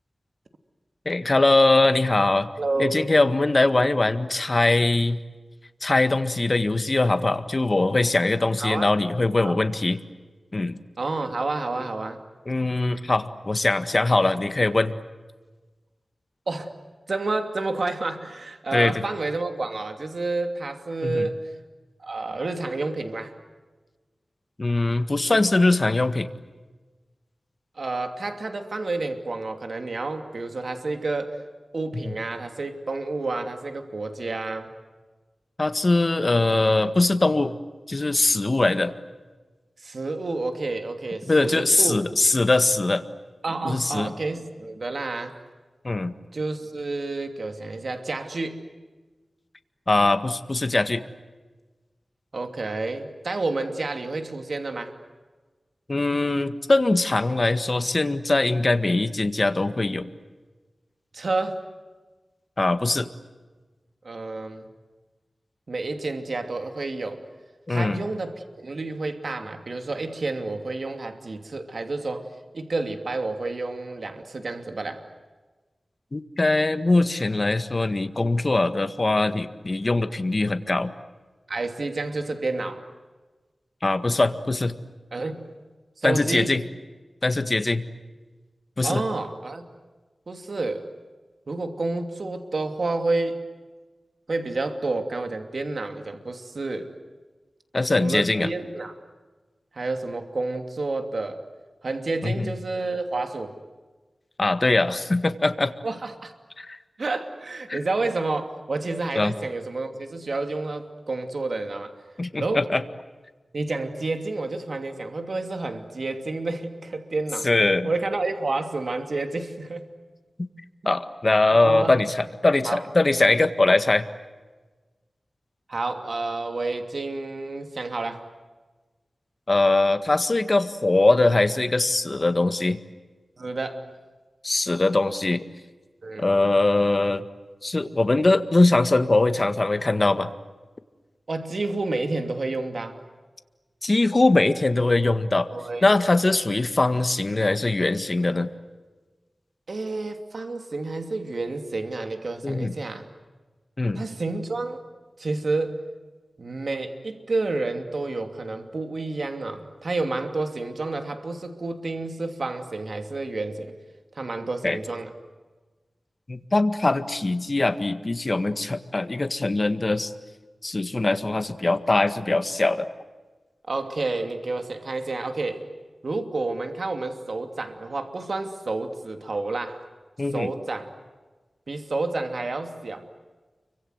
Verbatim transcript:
哎，Hello，你好。哎，今 Hello，天我们来玩一玩猜猜东西的游戏哦，好不好？就我会想一个东西，好啊，然后你会问我问题。嗯哦，好啊，好啊，好啊。嗯，好，我想想好了，你可以问。哦，这么这么快吗？呃，对对，范围这么广哦，就是它嗯哼，是呃日常用品嘛，嗯，不算是日常用品。呃，它它的范围有点广哦，可能你要比如说它是一个物品啊，它是一个动物啊，它是一个国家啊，它是呃不是动物，就是食物来的。食物，OK OK，不是，就是食死的物，死的死的，哦不是哦哦食。，OK，死的啦，嗯就是给我想一下，家具。啊、不是不是家具。OK，在我们家里会出现的吗？嗯，正常来说，现在应该每一间家都会有。车，啊、不是。嗯，每一间家都会有，它用嗯。的频率会大嘛？比如说一天我会用它几次，还是说一个礼拜我会用两次这样子不啦？该目前来说，你工作的话，你你用的频率很高。I C 这样就是电脑，啊，不算，不是，嗯，但是接手机，近，但是接近，不是。哦，啊，不是，如果工作的话会会比较多，刚刚我讲电脑，你讲不是，但是很除了接近啊。电脑。还有什么工作的很接近，就嗯哼。是滑鼠。啊，对呀、哇，你知道为什么？我其实还在想啊，有什么东西是需要用到工作的，你知道吗？然后你讲接近，我就突然间想，会不会是很接近的一个电脑？我是。会看到一滑鼠蛮接近的。啊，然后到你猜，到你猜，到你好，想一个，我来猜。好，呃，我已经想好了，呃，它是一个活的还是一个死的东西？是的，死的东西。嗯，呃，是我们的日常生活会常常会看到吗？我几乎每一天都会用到。几乎每一天都会用到。那对，它是属于方形的还是圆形的呢？诶，方形还是圆形啊？你给我想一嗯下，它嗯，形状其实每一个人都有可能不一样啊。它有蛮多形状的，它不是固定是方形还是圆形，它蛮多形哎，状的。但它的体积啊，比比起我们成呃一个成人的尺尺寸来说，它是比较大还是比较小的？OK，你给我想看一下。OK，如果我们看我们手掌的话，不算手指头啦，嗯哼。手掌比手掌还要小。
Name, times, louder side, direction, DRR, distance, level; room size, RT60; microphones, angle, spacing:
voice 1, 1.1-2.5 2.8-5.2 5.8-10.0 10.5-10.8 12.5-14.9 18.7-19.0 21.0-21.3 24.6-26.3 31.9-32.2 35.6-37.6 37.9-39.0 41.3-43.0 43.6-44.1 45.8-46.1 49.9-51.0 55.9-60.1 62.6-63.1 67.7-68.0 76.1-80.9 83.8-84.8 86.0-86.6 87.2-87.8 88.8-89.0 97.7-98.5 102.2-102.5 104.4-105.7 106.6-106.8 107.7-107.8 109.2-109.3 112.2-112.8 117.4-117.9 120.9-124.1 129.5-132.8 134.4-135.4 136.2-137.3 137.6-140.3 143.8-145.5 145.8-148.5 152.4-152.8 153.8-154.0 164.6-164.8 166.3-170.1 170.6-172.9 180.2-180.5, left 2 dB, 40° left, 9 dB, 1.8 m, -22 dB
voice 2, 2.6-3.2 8.6-8.9 9.4-9.6 11.0-12.2 16.5-16.7 17.1-21.4 22.0-23.3 27.8-31.4 31.7-34.7 39.8-42.0 43.4-45.4 46.3-48.6 52.3-54.9 61.1-61.6 64.0-64.7 65.7-67.2 67.7-72.3 72.5-75.0 81.5-82.8 85.1-85.5 86.0-86.6 88.8-89.7 90.3-90.9 91.5-93.4 94.3-96.9 98.0-98.9 99.7-101.4 101.8-103.5 105.8-106.3 107.0-111.9 112.3-112.6 113.5-117.5 117.8-119.9 120.8-120.9 121.6-122.0 122.6-122.8 125.7-128.2 133.4-133.8 136.0-136.3 141.3-143.0 145.5-145.9 149.7-153.1 153.9-154.8 155.2-155.8 156.4-163.7 164.2-165.1 173.7-175.6 176.0-179.8 180.3-180.9 181.7-183.1, right 3 dB, 65° right, 6 dB, 2.8 m, -29 dB
30.0 x 25.0 x 8.1 m, 1.3 s
wide cardioid pair, 70°, 0 cm